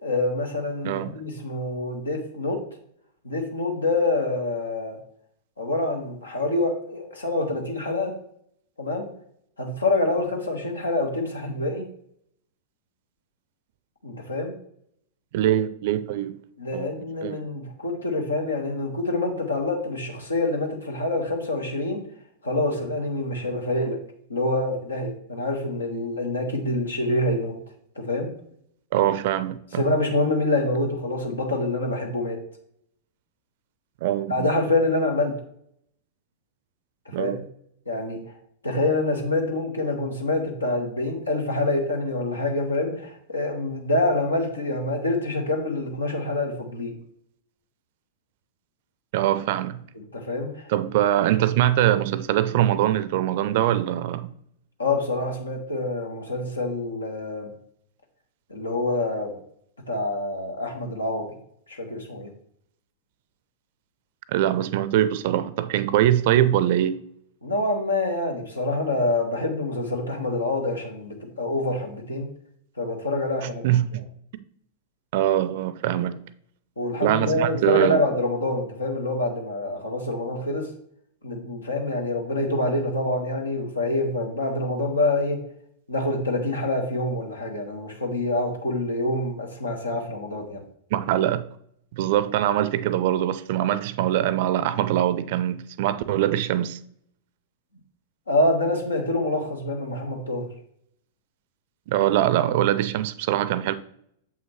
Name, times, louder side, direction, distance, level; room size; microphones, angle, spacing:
voice 1, 0.0-2.6 3.2-5.0 5.6-8.1 8.8-9.1 9.6-11.9 14.0-14.5 16.6-22.0 22.4-24.0 24.3-27.5 28.0-28.3 29.7-32.4 34.3-35.4 37.0-37.4 37.9-38.2 38.6-47.0 49.9-50.7 54.8-57.5 58.5-59.4 59.9-61.3 61.7-62.3 67.4-72.3 72.8-74.0 76.8-80.7 81.2-85.4 85.9-90.6 98.3-100.5, left 2 dB, 80° left, 1.5 m, -26 dB
voice 2, 0.8-1.1 15.3-16.4 16.7-17.4 28.9-29.8 34.0-34.5 37.1-37.4 38.1-38.2 49.1-49.8 50.7-54.3 64.3-67.0 73.6-74.0 75.1-76.2 77.0-78.0 90.9-91.4 91.9-96.8 101.9-103.7, right 12 dB, 50° right, 0.5 m, -23 dB
7.4 x 5.6 x 3.2 m
figure-of-eight pair, 95°, 0 cm